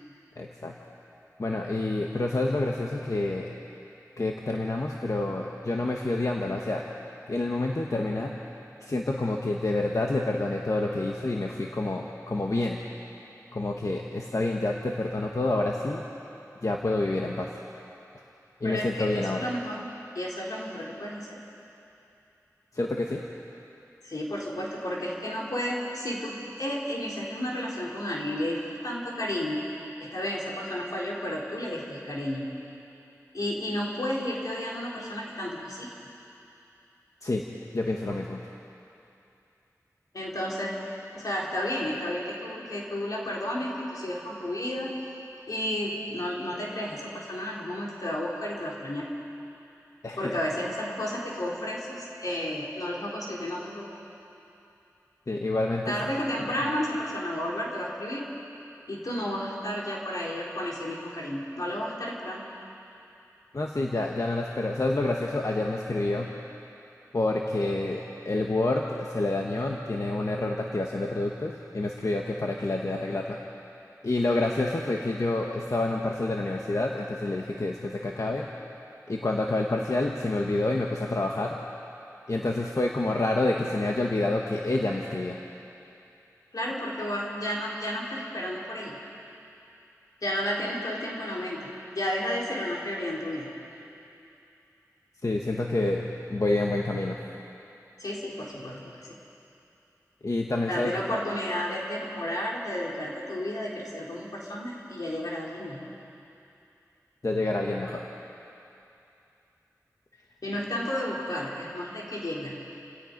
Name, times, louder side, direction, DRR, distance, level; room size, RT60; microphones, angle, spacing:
voice 1, 0.4-0.7 1.4-3.5 4.2-6.8 7.3-8.3 8.8-12.8 13.5-16.0 16.6-17.5 18.6-19.5 22.7-23.2 37.2-37.5 37.7-38.4 50.0-50.3 55.3-55.9 63.5-66.3 67.1-73.4 74.0-78.5 79.1-81.6 82.3-85.4 95.2-97.2 100.2-100.9 107.2-108.1, left 2 dB, 60° left, 0 dB, 1.4 m, -28 dB
voice 2, 18.6-19.8 20.1-21.4 24.0-29.7 30.0-32.6 33.3-35.9 40.1-40.8 41.1-45.0 45.5-49.2 50.2-54.0 55.9-58.4 58.9-62.5 86.5-89.0 90.2-93.5 98.0-99.2 100.7-105.9 110.4-112.6, left 1 dB, 85° left, -4 dB, 3.8 m, -32 dB
30.0 x 17.0 x 5.3 m, 2.8 s
wide cardioid pair, 40°, 6 cm